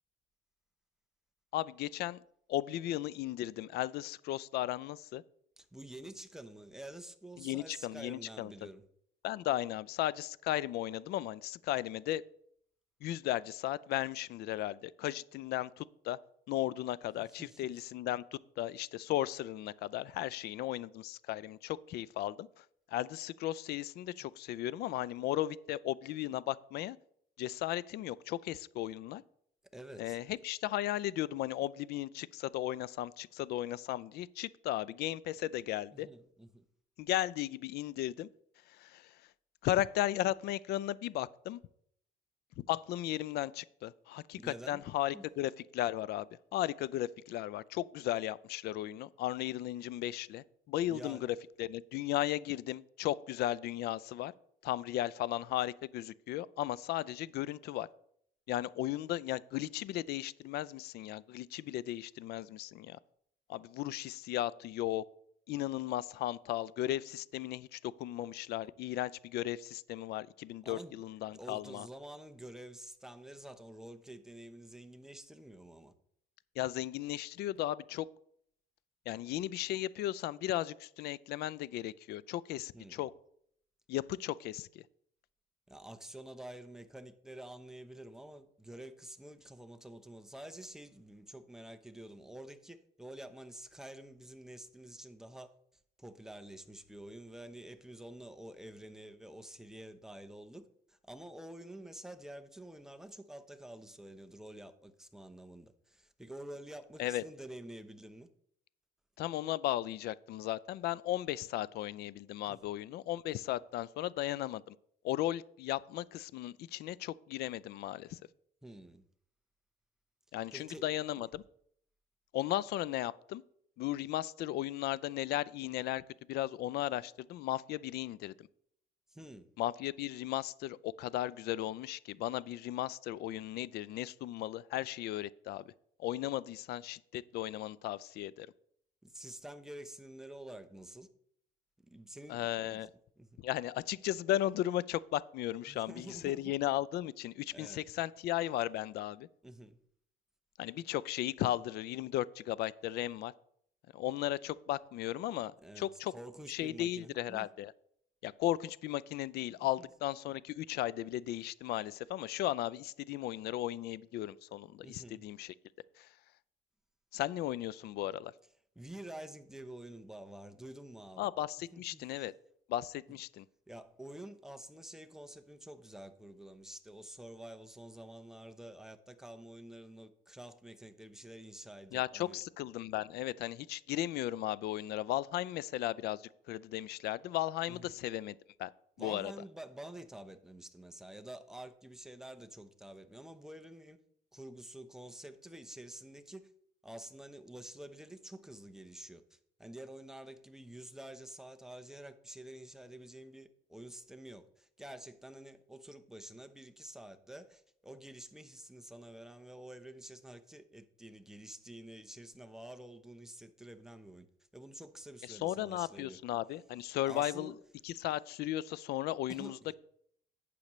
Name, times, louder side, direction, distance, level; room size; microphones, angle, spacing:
voice 1, 1.5-2.2 2.5-5.2 7.4-8.7 9.2-12.2 13.0-16.2 16.5-18.2 18.6-22.6 22.9-27.0 27.4-29.2 30.0-36.1 37.0-38.3 38.7-39.1 39.6-41.6 42.7-46.3 46.5-54.3 54.6-57.9 58.5-63.0 63.5-65.0 65.5-71.9 76.6-78.1 79.1-83.1 83.9-84.8 107.0-107.2 109.2-114.7 115.0-118.2 120.3-121.4 122.3-123.4 123.8-126.0 126.3-128.5 129.6-135.6 136.0-138.5 142.3-142.9 143.4-149.3 150.6-153.3 153.9-155.5 155.8-156.1 156.5-157.7 158.2-165.5 166.0-166.1 167.1-168.3 171.2-172.3 172.7-173.4 181.9-188.7 189.0-189.3 215.3-217.5 217.8-219.7, left 14 dB, 70° left, 0.4 m, -36 dB
voice 2, 5.6-8.9 17.4-17.7 29.7-30.2 35.9-36.7 44.3-44.8 45.1-45.2 50.9-51.2 70.6-71.0 71.3-75.9 82.7-83.1 85.7-95.5 96.0-108.3 112.5-112.6 118.6-119.1 120.5-120.9 129.1-129.5 139.0-141.1 141.9-142.9 143.2-143.4 145.7-146.6 147.5-147.8 149.4-149.8 155.6-157.5 159.8-159.9 164.8-165.2 168.8-171.3 171.7-172.3 173.7-182.4 187.7-187.9 189.0-194.0 194.3-196.5 196.8-214.3 214.5-216.2 217.0-217.6 219.3-219.7, right 1 dB, 5° right, 0.8 m, -49 dB
11.5 x 8.4 x 3.1 m
cardioid pair, 110°, 17 cm